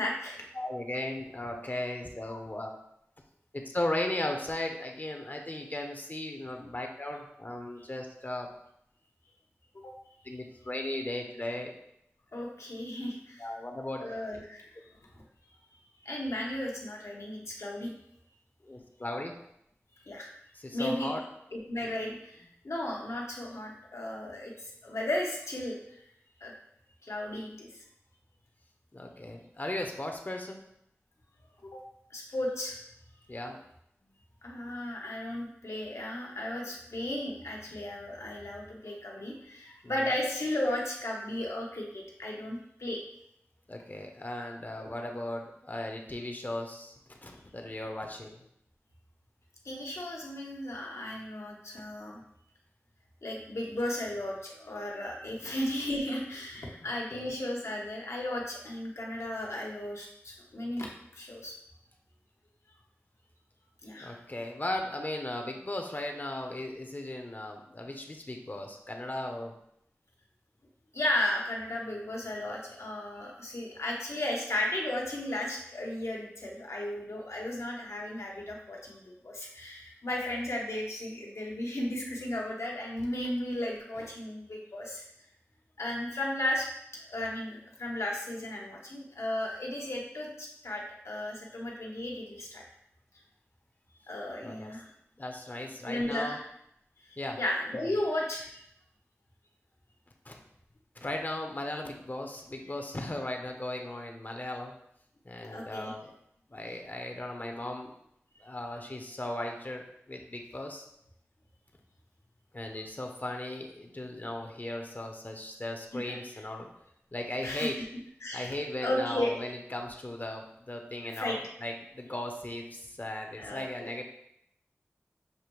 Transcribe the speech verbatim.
Hi again. Okay, so uh, it's so rainy outside again. I think you can see in the background. Um, just uh, think it's rainy day today. Okay. Uh, what about Uh, in Bangalore, it's not raining, it's cloudy. it's cloudy? Yeah. Is it so hot? Maybe it may rain. No, not so hot. Uh, it's weather is chill. Uh, Cloudy it is. Okay. Are you a sports person? Sports. Yeah. Uh, I don't play. Uh, I was playing actually. I, I love to play kabaddi, but Mhm. I still watch kabaddi or cricket. I don't play. Okay. And uh, what about uh, any T V shows that you're watching? T V shows means uh, I watch. Uh, like Big Boss I watch or uh, if any uh, T V shows are there I watch in Kannada I watched many shows. Yeah. Okay. But I mean, uh, Big Boss right now is, is it in um, uh, which which Big Boss? Canada or? Yeah, Kannada Big Boss I watch. Uh, see, actually, I started watching last year itself. I know I was not having habit of watching Big Boss. My friends are there. She, they'll be discussing about that and made me like watching Big Boss. And from last, I mean, from last season, I'm watching. Uh, it is yet to start. Uh, September twenty eighth, it will start. Uh, Oh, yeah. that's that's nice. Right And uh, now, yeah. yeah, do you watch? Right now, Malayalam Big Boss, Big Boss right now going on in Malayalam, and Okay. uh, I I don't know. My mom, uh, she's so writer with Big Boss, and it's so funny to you know hear so such their screams and all. Like I hate, I hate when uh, when Okay. it comes to the the thing and Fight. all like the gossips, and it's like a Uh, negative.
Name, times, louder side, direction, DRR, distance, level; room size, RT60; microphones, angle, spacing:
voice 1, 0.0-0.4 2.3-2.4 6.6-6.7 9.7-9.9 12.3-13.4 14.0-14.7 16.0-17.9 20.1-20.3 20.7-21.1 21.5-26.0 26.4-26.5 27.0-27.8 31.6-31.8 32.1-32.8 34.4-43.0 44.8-44.9 49.6-52.2 53.2-61.5 63.8-64.2 70.9-85.0 85.8-86.7 86.9-92.6 94.1-94.9 95.8-96.4 97.4-98.6 105.5-105.9 115.9-116.2 117.4-117.7 118.2-118.5 118.8-119.4 121.2-121.4 123.4-123.9, left 1 dB, 80° left, -2 dB, 0.9 m, -35 dB
voice 2, 0.5-2.7 3.5-8.5 10.2-11.8 12.4-12.5 13.4-14.0 18.6-19.3 20.5-21.2 21.8-21.9 28.9-30.6 33.3-33.6 43.7-48.4 55.4-55.5 56.8-57.3 64.0-69.5 94.4-94.8 95.2-96.4 97.2-97.4 97.7-97.9 100.3-100.4 100.9-104.7 105.2-106.1 106.5-107.9 108.4-110.9 112.5-116.7 117.1-117.8 118.3-124.0, left 1 dB, 40° left, 2 dB, 0.6 m, -37 dB
6.6 x 2.6 x 3.0 m, 0.76 s
wide cardioid pair, 55°, 5 cm